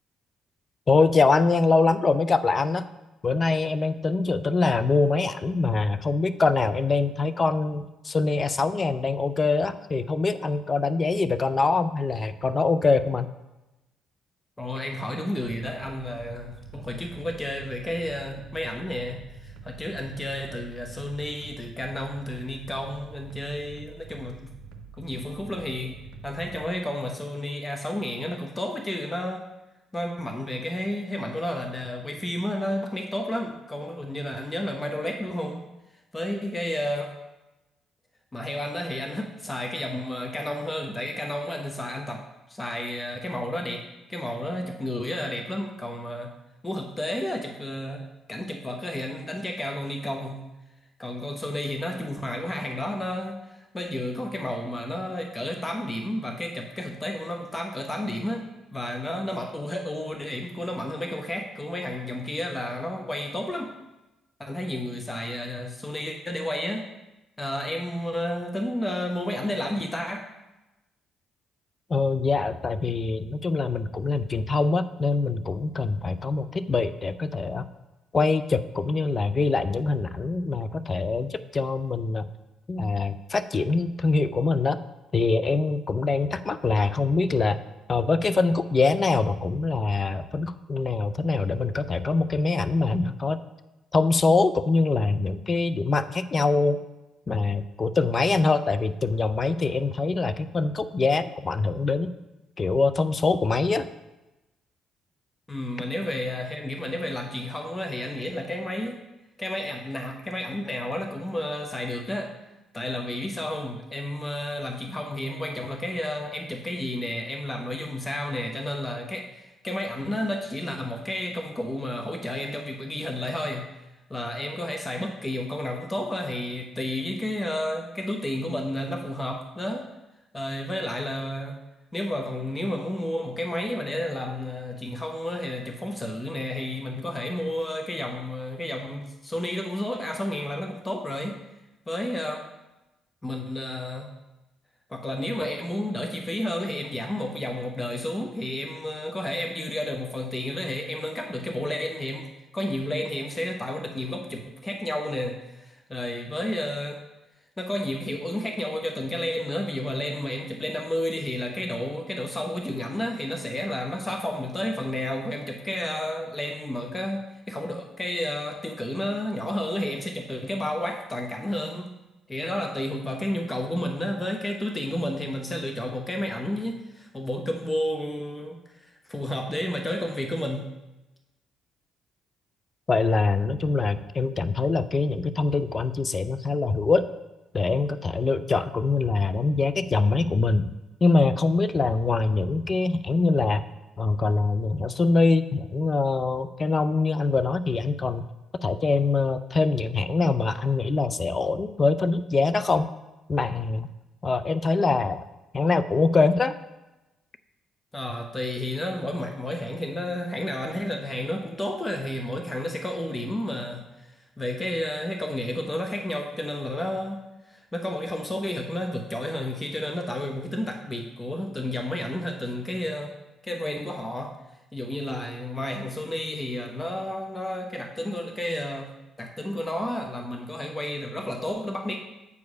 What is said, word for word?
Ôi chào anh nha, lâu lắm rồi mới gặp lại anh á. Bữa nay em đang tính dự tính là mua máy ảnh mà không biết con nào, em đang thấy con Sony a sáu ngàn đang ok á, thì không biết anh có đánh giá gì về con đó không hay là con đó ok không anh? Ồ, em hỏi đúng người rồi đó anh. Là hồi trước cũng có chơi về cái ờ, máy ảnh nè. Hồi trước anh chơi từ Sony, từ Canon, từ Nikon. Anh chơi nói chung là cũng nhiều phân khúc lắm. Thì anh thấy trong cái con mà Sony a sáu nghìn á nó cũng tốt á chứ. Nó nó mạnh về cái thế, thế mạnh của nó là đờ- quay phim á, nó bắt nét tốt lắm. Con nó hình như là anh nhớ là mirrorless đúng không? Với cái, cái ờ, mà theo anh đó thì anh thích xài cái dòng ờ, Canon hơn, tại cái Canon á anh xài, anh tập xài ờ, cái màu đó đẹp, cái màu đó chụp người á là đẹp lắm. Còn mà muốn thực tế á, chụp ờ, cảnh chụp vật á, thì anh đánh giá cao con Nikon. Còn con Sony thì nó trung hòa của hai hàng đó. Nó nó vừa có cái màu mà nó cỡ tám điểm, và cái chụp cái thực tế của nó tám cỡ tám điểm á, và nó nó mạnh ưu hết ưu điểm của nó mạnh hơn mấy con khác của mấy thằng dòng kia, là nó quay tốt lắm. Anh thấy nhiều người xài ờ, Sony để quay á. Ờ, em ờ, tính ờ, mua máy ảnh để làm gì ta? Ờ, dạ, tại vì nói chung là mình cũng làm truyền thông á, nên mình cũng cần phải có một thiết bị để có thể quay chụp cũng như là ghi lại những hình ảnh mà có thể giúp cho mình là phát triển thương hiệu của mình đó. Thì em cũng đang thắc mắc là không biết là ờ, với cái phân khúc giá nào và cũng là phân khúc nào thế nào để mình có thể có một cái máy ảnh mà nó có thông số cũng như là những cái điểm mạnh khác nhau mà của từng máy anh thôi, tại vì từng dòng máy thì em thấy là cái phân khúc giá cũng ảnh hưởng đến kiểu ờ, thông số của máy á. Ừ, mà nếu về ờ, em nghĩ mà nếu về làm truyền thông á, thì anh nghĩ là cái máy cái máy ảnh nào cái máy ảnh nào á nó cũng ờ, xài được á. Tại là vì biết sao không, em ờ, làm truyền thông thì em quan trọng là cái ờ, em chụp cái gì nè, em làm nội dung làm sao nè, cho nên là cái cái máy ảnh á, nó chỉ là một cái công cụ mà hỗ trợ em trong việc ghi hình lại thôi. Là em có thể xài bất kỳ một con nào cũng tốt á, thì tùy với cái ờ, cái túi tiền của mình là nó phù hợp đó. Ờ, với lại là nếu mà còn nếu mà muốn mua một cái máy mà để làm ờ, truyền thông á, thì là chụp phóng sự nè, thì mình có thể mua cái dòng ờ, cái dòng Sony đó, cũng số a sáu nghìn là nó cũng tốt rồi. Với ờ, mình ờ, hoặc là nếu mà em muốn đỡ chi phí hơn thì em giảm một dòng một đời xuống, thì em ờ, có thể em dư ra được một phần tiền đó, thì em nâng cấp được cái bộ lens. Thì em có nhiều lens thì em sẽ tạo được nhiều góc chụp khác nhau nè. Rồi với ờ, nó có nhiều hiệu ứng khác nhau cho từng cái lens nữa. Ví dụ là lens mà em chụp lên năm mươi đi, thì là cái độ cái độ sâu của trường ảnh á, thì nó sẽ là nó xóa phông được tới phần nào. Còn em chụp cái uh, lens mà cái cái khẩu độ cái uh, tiêu cự nó nhỏ hơn á, thì em sẽ chụp được cái bao quát toàn cảnh hơn. Thì cái đó là tùy thuộc vào cái nhu cầu của mình á, với cái túi tiền của mình thì mình sẽ lựa chọn một cái máy ảnh với một bộ combo phù hợp để mà cho cái công việc của mình. Vậy là nói chung là em cảm thấy là cái những cái thông tin của anh chia sẻ nó khá là hữu ích để em có thể lựa chọn cũng như là đánh giá các dòng máy của mình. Nhưng mà không biết là ngoài những cái hãng như là ờ, còn là những hãng Sony, hãng ờ, Canon như anh vừa nói, thì anh còn có thể cho em ờ, thêm những hãng nào mà anh nghĩ là sẽ ổn với phân khúc giá đó không? Mà ờ, em thấy là hãng nào cũng ok hết á. Ờ, tùy thì nó mỗi mặt mỗi hãng thì nó hãng nào anh thấy là hàng nó cũng tốt á, thì mỗi thằng nó sẽ có ưu điểm mà về cái ờ, cái công nghệ của tụi nó khác nhau, cho nên là nó nó có một cái thông số kỹ thuật nó vượt trội hơn khi, cho nên nó tạo ra một cái tính đặc biệt của từng dòng máy ảnh hay từng cái ờ, cái brand của họ. Ví dụ như là ngoài thằng Sony thì ờ, nó nó cái đặc tính của cái ờ, đặc tính của nó là mình có thể quay được rất là tốt, nó bắt nét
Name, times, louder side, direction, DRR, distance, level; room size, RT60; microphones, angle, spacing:
voice 1, 0.9-2.8 3.2-13.3 71.9-77.6 78.1-82.3 82.7-84.8 85.1-87.6 87.9-93.4 93.9-96.8 97.3-102.1 102.6-103.9 182.9-187.1 187.5-190.7 191.0-193.6 194.0-198.2 198.6-202.9 203.3-203.9 204.2-205.2 205.5-206.5, left 3 dB, 40° left, 12 dB, 0.5 m, -24 dB
voice 2, 14.6-24.5 25.0-26.0 26.2-29.5 29.9-35.7 36.1-37.1 38.3-46.3 46.6-50.4 51.0-63.7 64.4-66.9 67.4-70.3 105.5-109.0 109.4-112.3 112.7-123.7 124.1-129.9 130.3-131.6 131.9-141.4 141.9-142.4 143.2-144.1 144.9-152.3 152.5-157.0 157.6-172.0 172.3-180.7 207.9-217.2 217.4-223.1 223.4-224.3 224.7-228.9 229.2-232.0, left 1 dB, 20° left, 3 dB, 1.0 m, -31 dB
sound 1, 15.4-26.7, right 5 dB, 70° right, 0.7 m, -45 dB
8.3 x 4.7 x 5.3 m, 1.0 s
hypercardioid pair, 50°, 0 cm